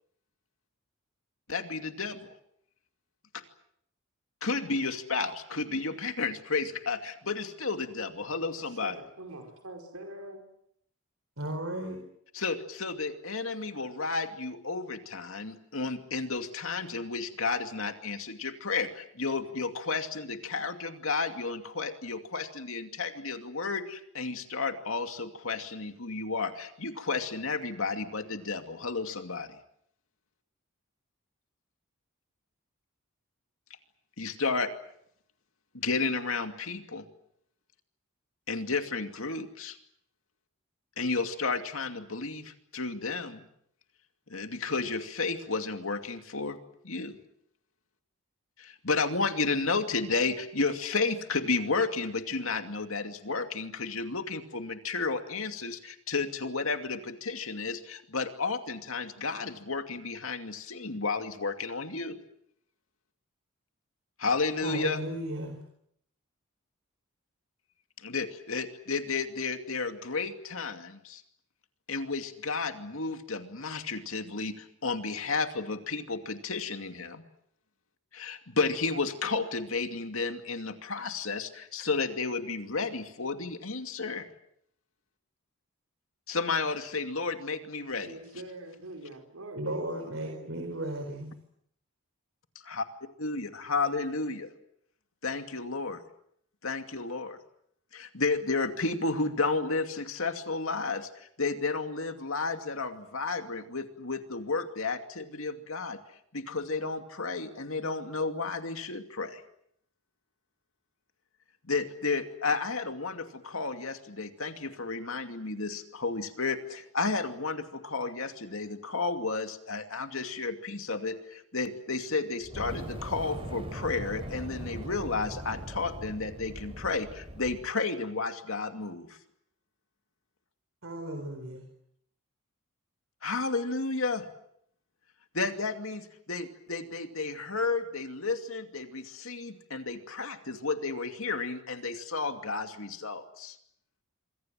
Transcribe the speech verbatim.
That'd be the devil. Could be your spouse, could be your parents, praise God, but it's still the devil. Hello, somebody. All right. So, so the enemy will ride you over time on in those times in which God has not answered your prayer. You'll you'll question the character of God. You'll you'll question the integrity of the word, and you start also questioning who you are. You question everybody but the devil. Hello, somebody. You start getting around people in different groups, and you'll start trying to believe through them because your faith wasn't working for you. But I want you to know today, your faith could be working, but you not know that it's working because you're looking for material answers to, to whatever the petition is. But oftentimes, God is working behind the scene while he's working on you. Hallelujah. Hallelujah. There, there, there, there, there are great times in which God moved demonstratively on behalf of a people petitioning him, but he was cultivating them in the process so that they would be ready for the answer. Somebody ought to say, Lord, make me ready. Lord, make me ready. Hallelujah. Hallelujah. Thank you, Lord. Thank you, Lord. There, there are people who don't live successful lives. They, they don't live lives that are vibrant with, with the work, the activity of God, because they don't pray and they don't know why they should pray. There, there, I, I had a wonderful call yesterday. Thank you for reminding me this, Holy Spirit. I had a wonderful call yesterday. The call was, I, I'll just share a piece of it. They, they said they started the call for prayer, and then they realized I taught them that they can pray. They prayed and watched God move. Hallelujah. Hallelujah. That, that means they, they, they, they heard, they listened, they received, and they practiced what they were hearing, and they saw God's results.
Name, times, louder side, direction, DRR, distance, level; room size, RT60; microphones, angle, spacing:
voice 1, 1.5-2.3 4.4-8.9 12.3-29.5 34.2-34.7 35.7-37.0 38.5-39.8 41.0-43.4 44.3-46.6 46.8-47.2 48.6-62.2 64.2-65.0 68.0-71.2 71.9-77.2 78.1-84.3 86.3-88.2 92.6-92.9 93.2-94.5 95.2-96.0 96.6-97.4 97.9-106.0 106.3-109.4 111.7-129.2 133.2-134.2 135.3-143.6, left 4 dB, 65° left, 6 dB, 2.5 m, -32 dB
voice 2, 8.6-10.4 88.0-90.5, right 2 dB, 85° right, 3 dB, 5.2 m, -44 dB
voice 3, 11.4-12.0 64.6-65.6 89.6-91.3 130.8-131.7, right 1 dB, 65° right, 5 dB, 4.3 m, -35 dB
Fire, 122.4-127.7, equal, 25° right, 5.5 m, -40 dB
26.5 x 24.0 x 7.7 m, 0.71 s
head